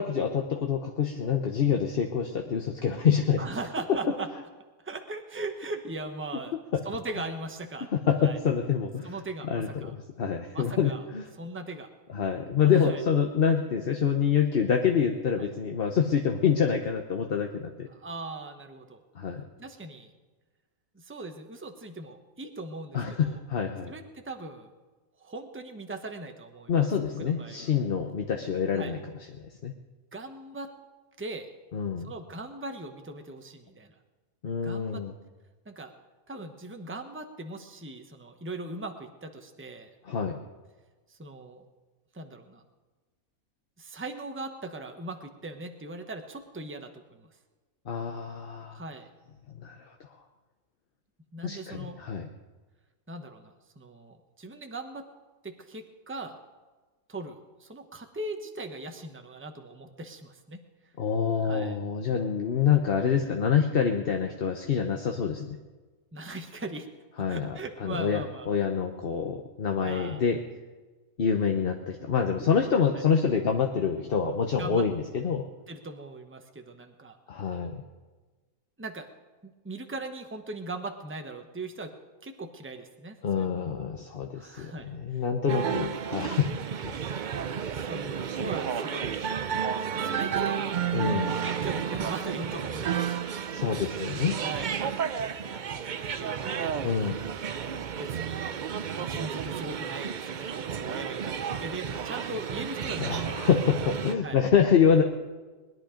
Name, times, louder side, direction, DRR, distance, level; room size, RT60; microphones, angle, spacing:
voice 1, 0.0-3.4 6.7-6.8 8.1-9.1 9.4-9.9 10.2-11.2 12.1-17.9 19.2-19.5 22.9-23.9 26.7-29.0 29.4-29.7 31.7-32.1 34.4-35.1 40.1-40.4 47.9-48.8 49.6-49.9 51.4-52.3 61.0-65.6 67.2-70.4 71.2-75.4 77.3-77.8 83.2-86.5 86.8-86.9 90.9-91.3 93.5-94.4 96.8-97.2 103.0-105.0, left 7 dB, 45° left, 3 dB, 1.0 m, -26 dB
voice 2, 3.4-4.3 4.8-6.5 6.8-7.9 8.2-8.4 9.0-9.9 10.5-11.0 11.4-11.9 12.6-13.0 15.4-15.5 17.9-19.0 19.5-20.1 20.9-23.4 23.9-24.7 25.2-26.8 27.2-27.7 28.7-28.9 30.1-30.7 31.2-31.5 32.0-34.0 34.6-35.0 35.6-35.9 36.3-39.9 41.1-41.6 42.1-42.6 43.8-47.4 48.7-49.1 51.3-52.0 53.1-55.0 55.4-56.4 57.1-60.6 61.4-61.8 66.1-66.9 67.3-68.5 69.8-70.2 72.9-73.0 74.6-74.9 75.7-77.2 78.8-79.1 79.4-81.9 82.2-83.5 83.8-83.9 84.3-85.8 86.6-86.7 87.7-89.3 89.8-90.6 91.4-93.1 94.4-97.1 97.6-97.7 98.0-98.6 98.9-103.2 104.2-104.4, right 2 dB, 10° right, 5 dB, 0.9 m, -40 dB
sound 1, 85.5-104.1, right 7 dB, 65° right, 0.4 m, -32 dB
20.5 x 11.0 x 5.1 m, 1.3 s
omnidirectional pair, 1.6 m